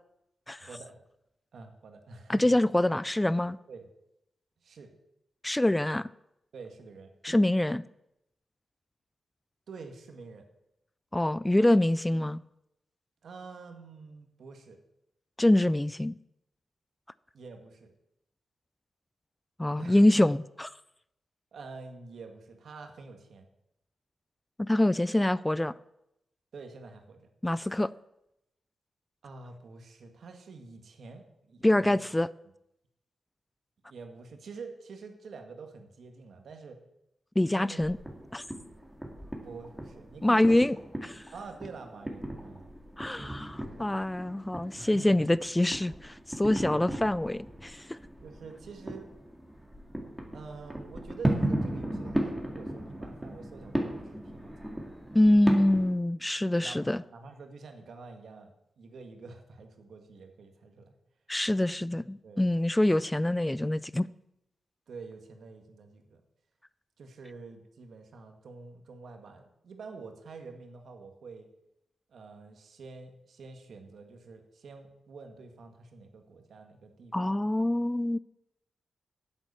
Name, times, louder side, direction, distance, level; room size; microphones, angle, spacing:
voice 1, 0.6-1.0 1.5-2.5 3.7-3.9 4.6-4.9 6.5-7.1 9.7-10.4 13.2-14.8 17.3-17.9 19.8-20.3 21.5-23.5 26.5-27.3 29.2-32.0 33.9-36.8 37.5-37.8 39.4-40.6 41.3-42.7 43.0-43.9 44.7-45.3 46.5-46.8 48.2-49.1 50.3-55.0 56.5-60.9 62.2-62.5 64.9-66.2 67.0-71.5 72.1-77.5, right 4 dB, 75° right, 1.6 m, -47 dB
voice 2, 2.3-3.6 5.4-6.1 7.2-7.8 11.1-12.4 15.4-16.2 19.6-20.7 24.6-25.7 27.4-27.9 31.6-32.3 37.4-38.0 38.3-38.4 40.2-40.8 41.0-41.2 43.0-48.0 55.1-57.0 61.3-64.1 77.1-78.2, left 1 dB, 15° left, 0.3 m, -25 dB
sound 1, 37.8-55.9, right 1 dB, 5° right, 2.2 m, -36 dB
8.3 x 8.1 x 6.7 m
cardioid pair, 70°, 0 cm